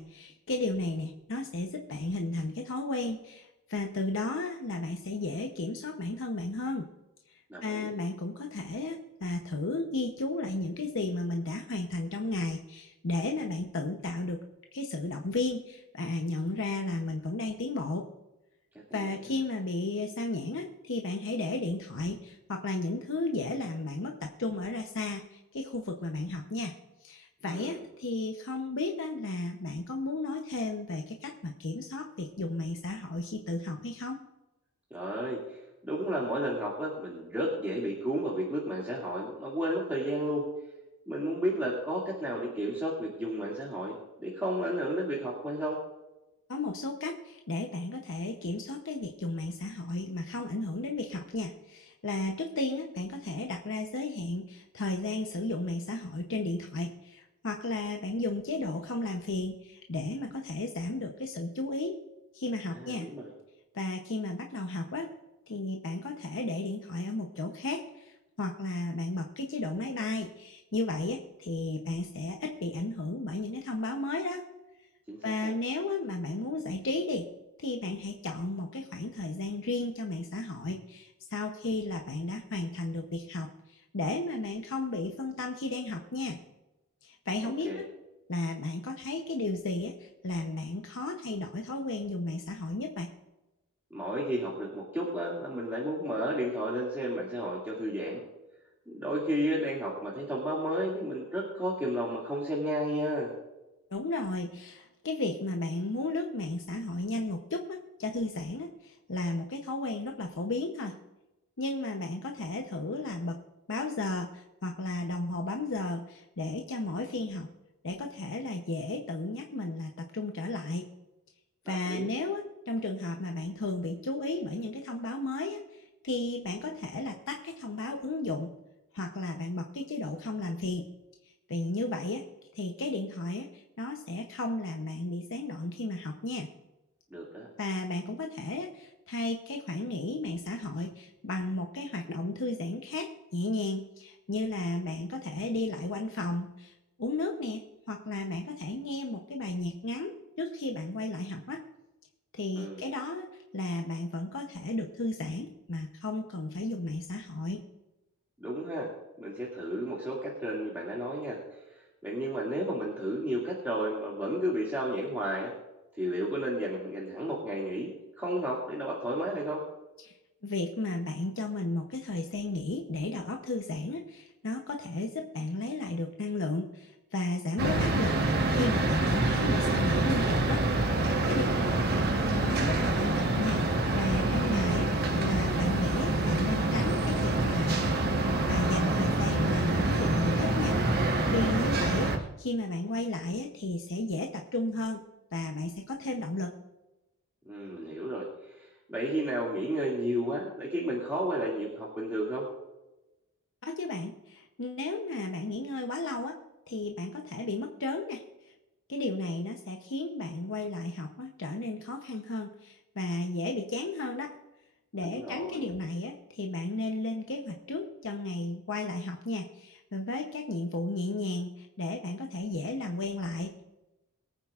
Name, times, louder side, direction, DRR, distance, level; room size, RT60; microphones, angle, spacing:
voice 1, 0.0-6.9 7.6-14.4 14.7-18.1 18.9-26.7 27.0-34.2 46.5-62.0 62.3-63.1 63.7-65.1 65.5-74.4 75.2-77.3 77.6-86.4 87.0-87.9 88.3-93.1 103.9-111.0 111.6-113.4 113.7-117.5 117.8-120.9 121.7-128.5 128.9-130.9 131.2-132.2 132.5-136.5 137.6-146.7 147.0-151.6 152.3-157.7 170.0-170.1 170.4-178.2 178.5-180.6 181.3-181.4 182.3-188.0 188.5-190.8 191.2-195.0 195.3-196.6 203.6-206.3 206.7-208.5 208.9-214.3 214.9-223.6, left 2 dB, 60° left, 3 dB, 0.8 m, -34 dB
voice 2, 7.5-7.9 18.9-19.2 27.4-27.8 34.9-40.4 41.1-45.8 62.7-63.3 75.1-75.5 87.4-87.8 93.9-98.2 98.9-103.3 121.7-122.1 137.1-137.5 152.5-152.8 158.4-158.9 159.2-161.4 161.7-165.5 166.0-169.6 181.6-181.9 197.5-202.4 215.0-215.6, equal, 10° right, -6 dB, 2.3 m, -32 dB
sound 1, 177.6-192.2, right 2 dB, 45° right, 1.3 m, -27 dB
23.5 x 9.0 x 2.5 m, 1.0 s
head